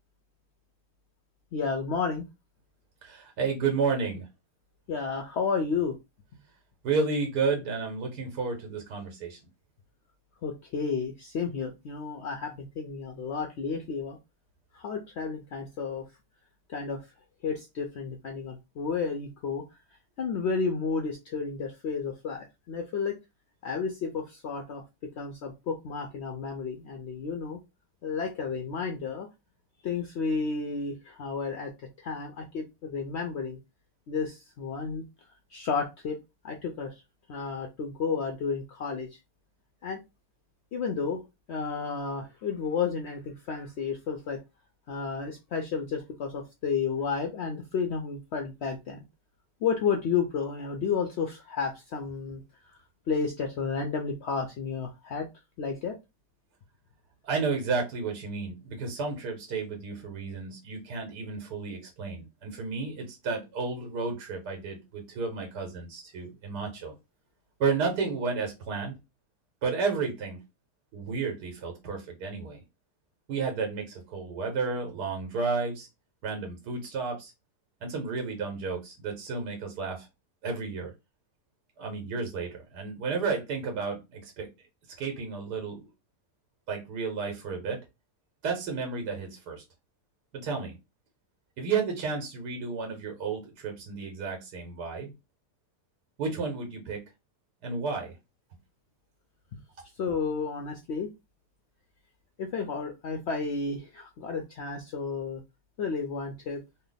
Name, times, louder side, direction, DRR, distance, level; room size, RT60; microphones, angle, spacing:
voice 1, 1.5-2.2 4.9-6.0 10.4-14.2 14.7-16.1 16.7-17.0 17.4-19.6 20.2-23.2 23.6-24.8 25.2-27.6 28.0-29.3 29.8-31.7 32.0-33.6 34.1-35.0 35.5-36.2 36.4-36.9 37.3-39.1 39.8-40.0 40.7-41.2 41.5-44.4 44.9-49.0 49.6-52.4 53.1-55.3 55.6-55.9 100.0-101.1 102.4-105.4 105.8-106.6, left 5 dB, 85° left, 3 dB, 0.5 m, -32 dB
voice 2, 3.0-4.3 6.8-9.4 57.2-66.9 67.6-69.0 69.6-70.4 70.9-72.6 73.3-75.9 76.2-77.3 77.8-80.1 80.4-80.9 81.8-84.5 85.0-85.9 86.7-87.8 88.4-89.6 90.3-90.7 91.6-95.1 96.2-97.0 97.6-98.1, right 4 dB, 90° right, 2 dB, 1.5 m, -32 dB
3.2 x 2.0 x 3.8 m, 0.24 s
omnidirectional pair, 1.7 m